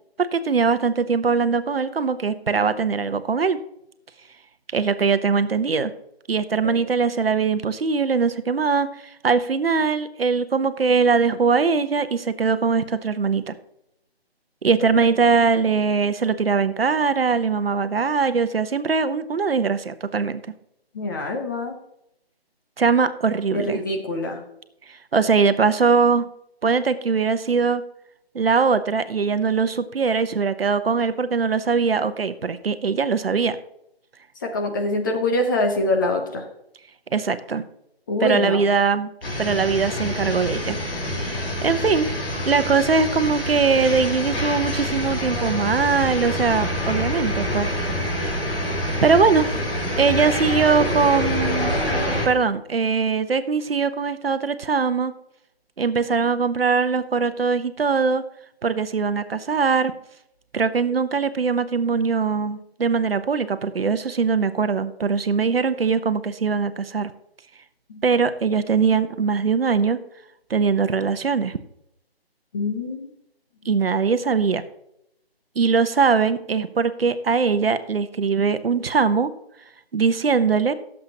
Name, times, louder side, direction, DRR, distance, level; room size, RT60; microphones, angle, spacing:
voice 1, 0.2-3.6 4.7-5.9 6.3-8.9 9.2-13.5 14.6-20.4 22.8-23.8 25.1-26.3 26.6-27.8 28.3-33.6 37.1-37.6 38.2-39.1 39.4-40.8 41.6-42.1 42.5-47.7 49.0-49.5 50.0-51.8 52.2-55.1 55.8-58.2 58.6-59.9 60.5-67.1 68.0-70.0 70.5-71.6 73.6-74.6 75.6-79.3 79.9-80.7, right 5 dB, 65° right, 12 dB, 0.9 m, -21 dB
voice 2, 20.9-21.8 23.5-24.4 34.4-36.4 38.1-38.6 67.9-68.0 72.5-73.1, left 1 dB, 20° left, 3 dB, 0.9 m, -24 dB
sound 1, 39.2-52.3, equal, 60° left, 4.0 m, -26 dB
20.0 x 7.6 x 2.9 m, 0.79 s
figure-of-eight pair, 160°, 31 cm